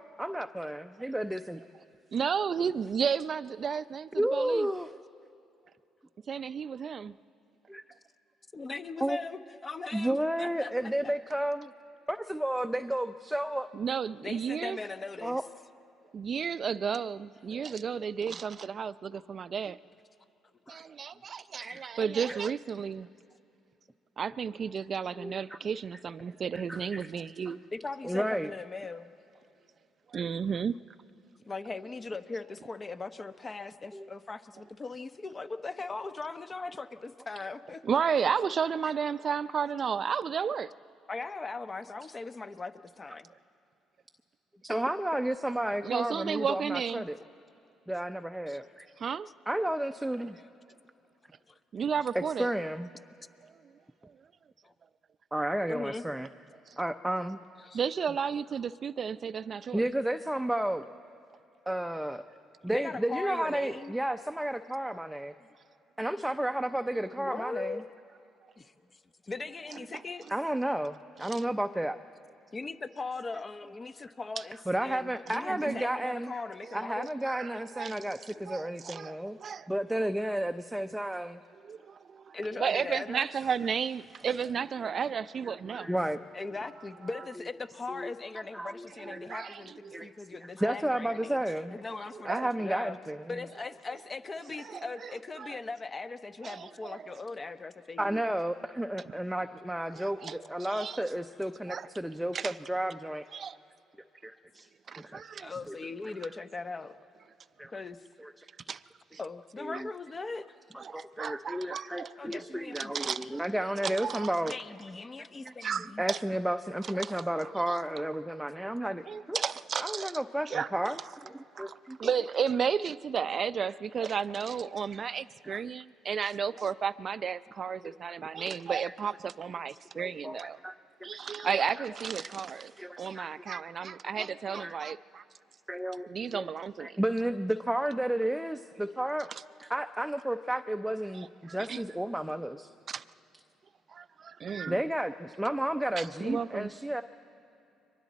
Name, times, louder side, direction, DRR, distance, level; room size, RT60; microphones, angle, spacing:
voice 1, 0.2-1.6 4.2-4.9 7.7-7.8 9.0-9.2 9.9-11.7 12.1-13.7 15.2-15.4 17.5-17.6 21.6-21.8 22.3-22.4 25.2-25.6 26.5-27.1 28.0-28.5 33.9-34.1 44.6-47.2 47.9-48.9 49.5-50.4 52.1-52.9 55.3-56.3 56.8-57.4 59.7-60.9 61.7-62.2 62.6-65.3 66.0-67.8 70.3-72.0 74.7-76.3 76.7-79.4 79.7-81.4 85.7-86.2 87.4-87.5 87.9-88.1 88.5-89.5 89.9-90.1 90.6-91.8 92.2-93.3 98.0-103.2 104.2-104.7 105.0-105.2 105.7-105.8 107.6-107.7 108.2-108.3 109.6-109.9 110.9-114.5 115.4-115.5 116.0-119.4 119.8-121.3 121.6-122.0 127.8-127.9 130.0-130.7 131.4-131.5 132.2-132.4 132.8-133.3 134.5-134.8 135.7-136.1 136.3-136.4 136.8-139.3 139.6-142.7 144.7-147.0, right 1 dB, 5° right, 6 dB, 0.7 m, -32 dB
voice 2, 2.1-4.7 6.3-7.2 13.7-14.8 16.1-19.8 20.7-23.1 24.2-27.6 30.1-30.8 37.8-40.7 45.8-47.0 49.0-49.3 51.7-52.5 53.4-53.6 54.0-54.1 56.7-56.8 57.7-59.9 69.7-69.8 71.2-71.5 74.4-74.5 75.5-75.8 76.7-76.8 77.2-78.0 78.3-79.7 81.5-85.9 89.0-90.1 92.1-92.5 94.6-95.1 95.4-95.6 96.4-97.1 99.9-101.0 101.7-101.9 102.3-102.5 103.3-103.6 104.9-105.5 108.7-108.8 110.8-112.4 112.7-113.4 113.8-114.5 115.6-116.2 117.0-117.8 119.1-120.1 120.5-121.0 121.5-130.6 131.0-135.2 136.1-137.0 139.3-139.4 141.1-141.8 142.9-143.0 143.9-144.8 146.0-146.7, right 7 dB, 50° right, 15 dB, 0.5 m, -33 dB
voice 3, 8.5-10.7 11.0-11.1 14.2-15.4 20.7-20.9 21.1-21.2 27.7-29.1 31.5-37.8 41.1-43.3 48.5-48.6 51.5-51.6 54.6-54.7 55.7-56.1 57.6-57.8 62.7-63.9 67.2-67.8 68.6-70.2 72.5-77.1 82.3-83.3 86.3-91.4 91.7-93.0 93.3-98.2 105.4-106.9 107.7-108.0 109.2-110.5 112.2-113.3 114.5-116.0, left 3 dB, 30° left, 10 dB, 0.9 m, -39 dB
30.0 x 23.0 x 4.2 m, 2.8 s
supercardioid pair, 75°, 0 cm